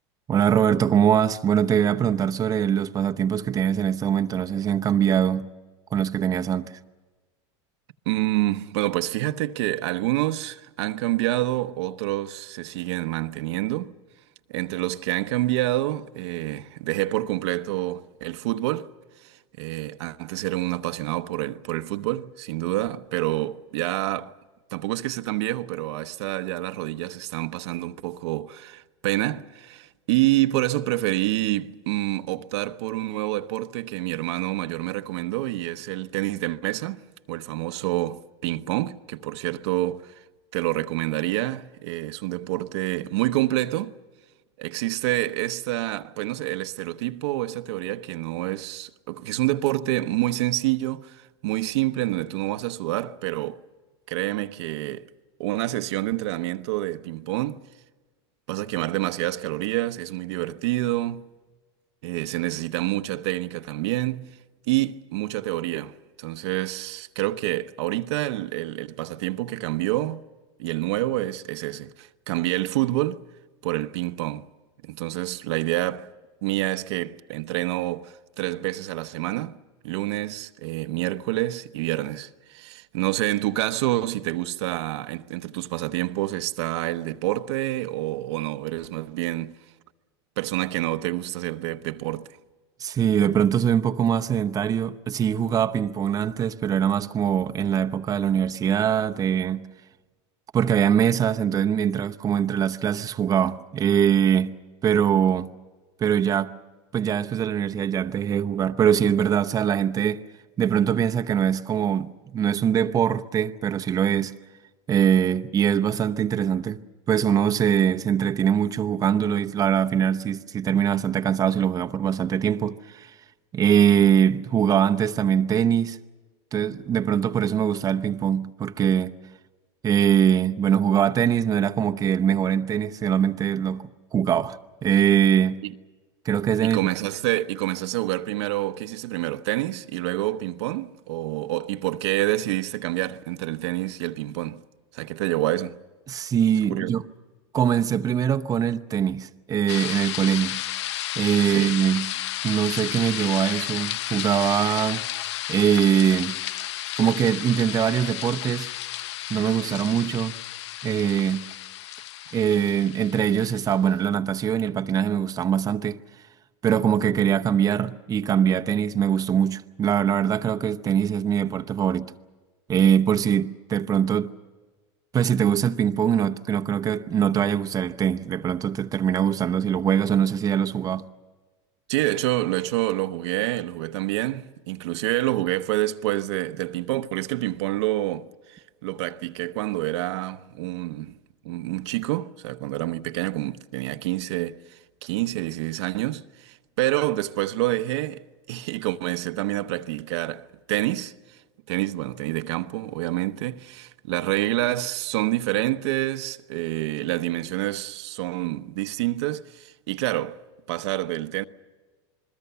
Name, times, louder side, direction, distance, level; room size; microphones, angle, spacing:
voice 1, 0.3-5.5 5.9-6.7 92.8-99.7 100.5-104.5 104.8-105.5 106.0-106.6 106.9-110.2 110.6-114.3 114.9-116.8 117.1-123.1 123.5-126.0 126.5-129.1 129.8-135.6 136.2-136.8 146.1-147.0 147.5-150.6 151.2-152.1 152.4-155.0 155.5-156.4 157.0-158.7 159.3-160.3 160.8-161.5 162.3-166.0 166.6-172.1 172.7-174.3 175.1-181.0, right 9 dB, 25° right, 0.8 m, -22 dB
voice 2, 8.1-13.9 14.5-18.9 19.2-24.4 24.7-37.0 37.3-40.2 40.5-44.0 44.6-53.6 54.1-55.1 55.4-57.6 58.5-61.3 62.0-64.4 64.7-70.2 70.6-73.2 73.6-74.5 74.8-76.1 76.4-79.6 79.8-89.5 90.4-92.4 135.6-135.7 136.6-144.6 144.9-145.8 146.7-147.0 151.5-151.7 181.9-191.2 191.4-201.4 201.7-210.4 210.7-211.4, right 16 dB, 75° right, 0.9 m, -27 dB
sound 1, 149.7-163.7, left 13 dB, 80° left, 0.7 m, -32 dB
27.5 x 21.5 x 6.9 m
supercardioid pair, 130°, 14 cm